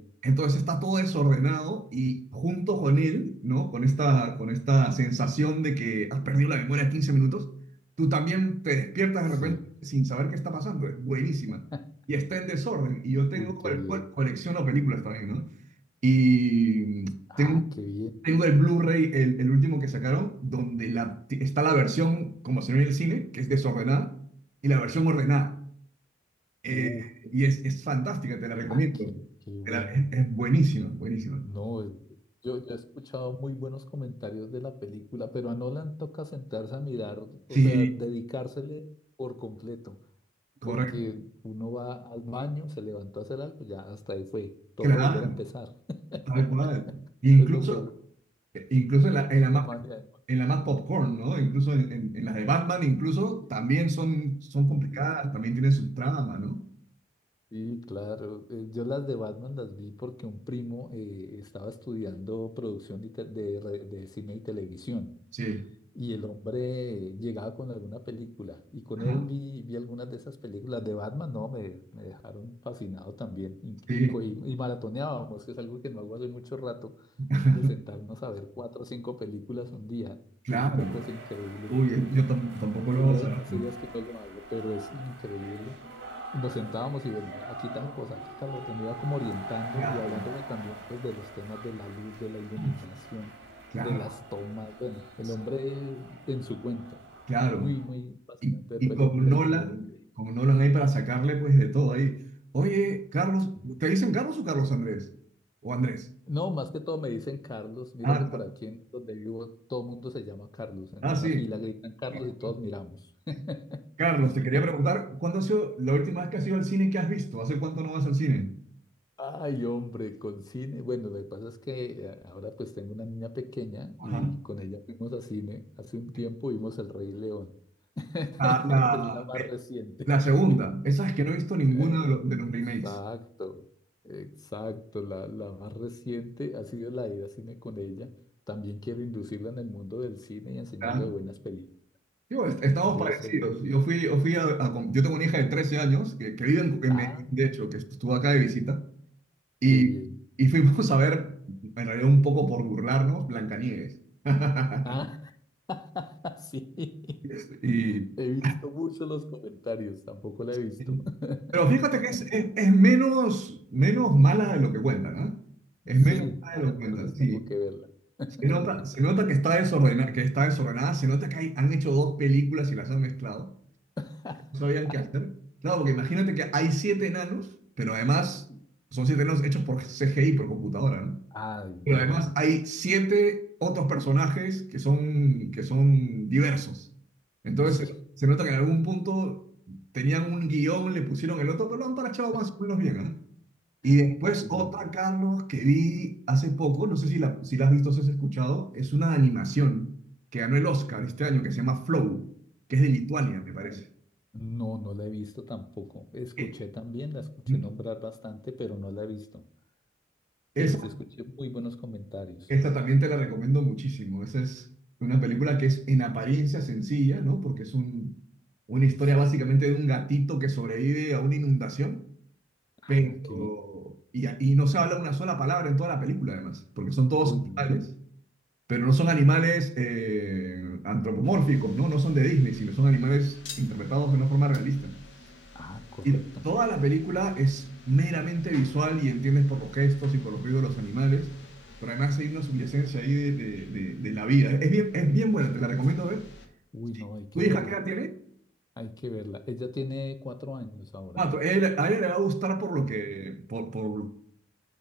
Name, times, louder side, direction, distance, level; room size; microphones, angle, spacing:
voice 1, 0.2-7.5 8.0-9.6 9.8-11.6 12.1-15.5 16.0-17.6 18.2-24.1 24.6-25.6 26.6-27.0 27.3-29.2 29.7-31.5 37.5-37.9 40.6-40.9 44.8-45.3 46.3-47.0 47.2-47.8 48.5-49.7 50.3-56.7 65.4-65.6 69.0-69.2 73.9-74.1 77.2-77.7 80.5-81.0 81.7-83.6 89.8-90.2 92.6-92.7 93.7-94.0 97.3-97.7 98.4-99.9 100.2-102.2 102.5-105.1 105.6-106.1 108.0-108.4 111.0-111.4 112.1-112.2 114.0-118.5 124.1-124.3 128.4-129.5 130.1-132.9 140.8-141.1 142.3-148.8 149.6-149.9 150.4-153.9 154.2-155.0 157.2-158.1 158.4-158.6 160.9-161.0 161.5-165.4 165.9-167.4 168.4-173.5 174.5-175.3 175.6-177.5 177.8-178.4 178.9-181.2 181.9-186.8 187.4-187.8 188.2-189.4 189.7-193.2 193.8-199.9 200.3-202.3 202.7-203.8 206.4-206.5 207.5-207.6 210.6-210.8 212.5-214.6 215.0-218.1 218.7-222.0 222.9-227.9 228.7-235.0 236.0-241.3 241.8-246.2 247.3-248.1 251.1-254.1, right 2 dB, 40° right, 0.4 m, -25 dB
voice 2, 11.5-11.8 13.3-14.0 17.3-18.2 26.7-27.1 28.7-28.8 29.2-30.0 31.4-32.1 32.4-38.9 39.2-40.0 40.6-47.0 47.4-47.9 49.4-50.0 54.7-55.1 57.5-65.1 65.9-77.0 77.5-80.2 80.5-82.0 82.9-85.8 86.3-93.3 93.8-97.0 97.5-99.7 106.3-113.8 114.5-114.7 119.2-127.5 128.0-130.6 131.7-132.4 132.8-133.7 134.0-138.1 138.5-141.7 142.9-143.6 146.9-147.4 149.7-150.1 154.8-155.3 155.7-157.2 158.2-161.4 162.1-162.2 166.1-166.6 166.9-167.9 168.2-168.9 174.0-174.5 174.8-175.0 178.5-178.6 181.3-182.3 187.6-187.9 192.3-192.4 193.8-193.9 194.2-194.8 203.4-203.8 204.3-209.5 210.6-210.9 211.4-212.5 222.8-223.5 227.1-227.8 235.5-236.2 246.7-247.7 248.8-251.2 252.8-252.9, left 2 dB, 20° left, 0.4 m, -36 dB
sound 1, 80.8-97.9, right 2 dB, 60° right, 1.6 m, -43 dB
sound 2, 231.2-246.5, left 3 dB, 65° left, 0.9 m, -49 dB
8.4 x 3.6 x 5.2 m
head